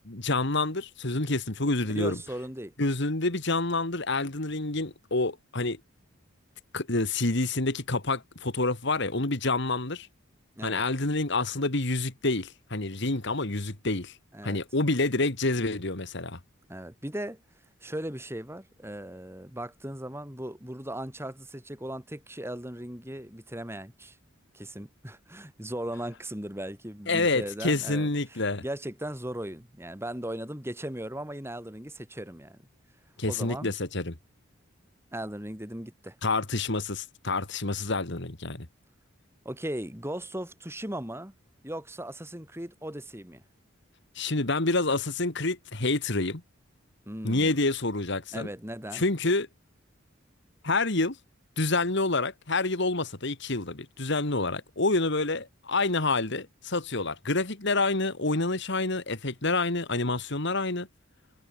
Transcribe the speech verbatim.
canlandır. Sözünü kestim. Çok özür Yok, diliyorum. sorun değil. Gözünde bir canlandır. Elden Ring'in o hani k- e, C D'sindeki kapak fotoğrafı var ya, onu bir canlandır. Hani Evet. Elden Ring aslında bir yüzük değil. Hani ring ama yüzük değil. Hani Evet. o bile direkt cezbediyor mesela. Evet. Bir de şöyle bir şey var. Ee, baktığın zaman bu burada Uncharted seçecek olan tek kişi Elden Ring'i bitiremeyen kişi. Kesin. Zorlanan kısımdır belki bir Evet, şeyden. Evet. kesinlikle. Gerçekten zor oyun. Yani ben de oynadım, geçemiyorum ama yine Elden Ring'i seçerim yani. O Kesinlikle zaman seçerim. Elden Ring dedim gitti. Tartışmasız. Tartışmasız Elden Ring yani. Okey, Ghost of Tsushima mı yoksa Assassin's Creed Odyssey mi? Şimdi ben biraz Assassin's Creed hater'ıyım. Niye Hmm. diye soracaksın. Evet, neden? Çünkü her yıl düzenli olarak, her yıl olmasa da iki yılda bir düzenli olarak oyunu böyle aynı halde satıyorlar. Grafikler aynı, oynanış aynı, efektler aynı, animasyonlar aynı.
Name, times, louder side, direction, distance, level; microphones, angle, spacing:
voice 1, 0.1-2.2 2.8-5.8 6.7-10.1 10.6-14.2 14.4-16.4 27.1-28.6 33.2-34.1 36.2-38.7 44.2-46.4 47.2-48.5 48.9-49.5 50.6-51.2 51.6-60.9, left 2 dB, 60° left, 2.2 m, -28 dB
voice 2, 1.9-2.7 10.6-10.8 14.3-14.6 16.7-17.4 17.8-24.2 24.5-32.6 33.3-33.7 35.1-36.2 39.4-41.3 41.6-43.4 47.1-47.6 48.3-49.1, right 1 dB, 10° right, 6.0 m, -37 dB
head